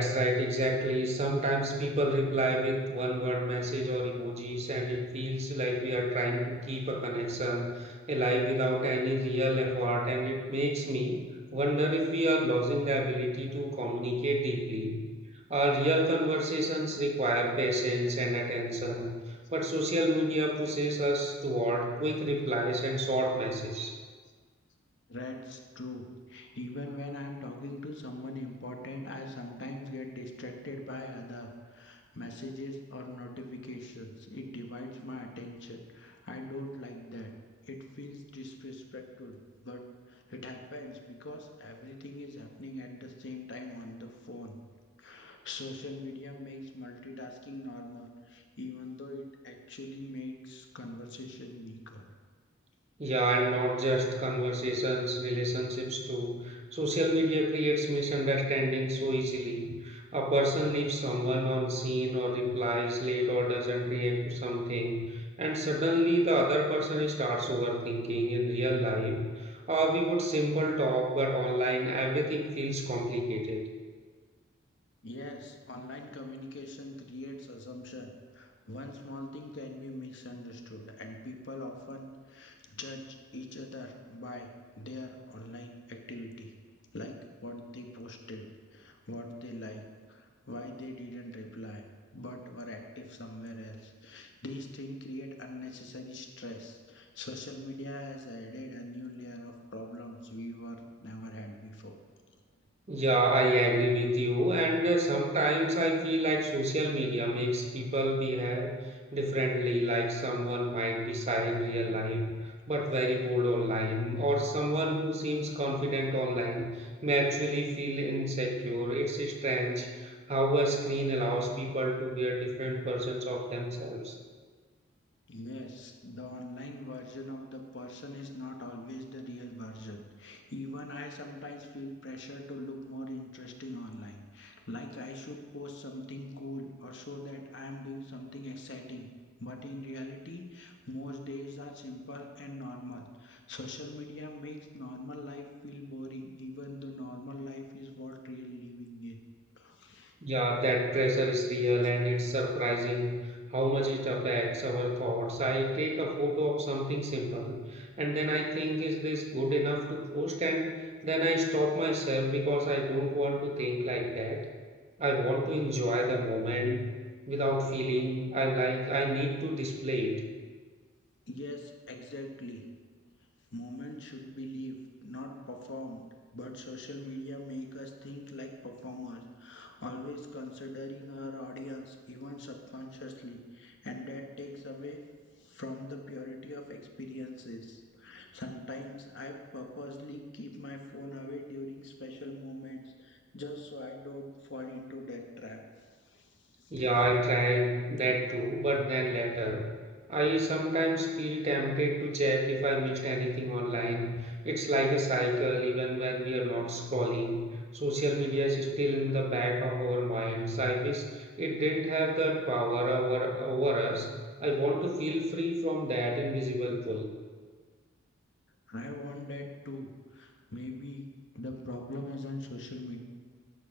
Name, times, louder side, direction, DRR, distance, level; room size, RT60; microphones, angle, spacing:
voice 1, 0.0-11.2 11.5-15.0 15.5-19.1 19.5-24.0 53.0-73.6 102.9-108.7 109.1-112.2 112.7-124.2 150.2-160.7 161.0-164.4 165.0-166.9 167.3-170.2 196.7-199.6 200.1-207.5 207.7-214.1 214.4-217.1, right 1 dB, 30° right, 2 dB, 1.0 m, -29 dB
voice 2, 25.1-37.3 37.6-44.6 45.0-52.1 75.0-86.5 86.9-91.9 92.1-102.0 125.3-139.1 139.4-149.2 149.5-150.1 171.3-172.7 173.5-185.0 185.4-196.9 218.7-221.1 221.3-223.0, left 1 dB, 60° left, 4 dB, 1.0 m, -42 dB
12.5 x 4.7 x 5.8 m, 1.5 s
head